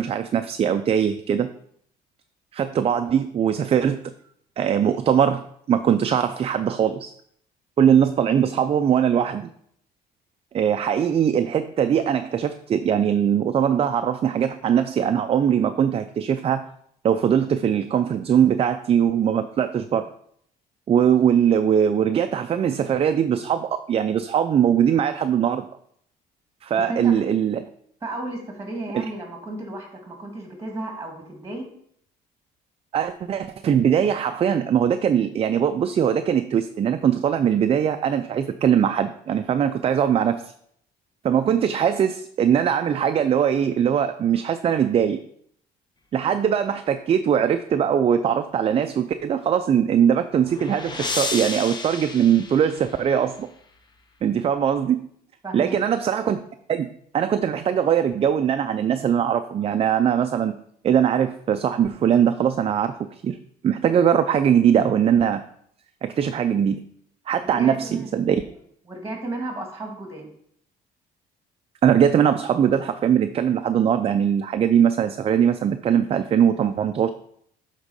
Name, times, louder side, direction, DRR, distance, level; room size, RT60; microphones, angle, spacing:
voice 1, 0.0-1.5 2.5-4.0 4.6-7.1 7.8-9.5 10.5-16.7 17.0-20.1 20.9-25.7 26.6-27.6 28.9-29.0 32.9-40.5 41.2-45.2 46.1-53.5 54.2-55.0 55.5-56.4 56.7-56.9 57.1-60.6 60.8-63.4 63.6-65.4 66.0-66.8 67.3-68.4 71.8-77.1, right 8 dB, 35° right, 8 dB, 0.4 m, -21 dB
voice 2, 26.7-27.2 28.0-31.7 55.4-55.8 67.4-68.1 68.9-70.3, right 2 dB, 15° right, 2 dB, 1.7 m, -33 dB
sound 1, 49.9-53.3, left 3 dB, 25° left, 0.9 m, -32 dB
8.1 x 3.7 x 5.4 m, 0.67 s
cardioid pair, 110°, 17 cm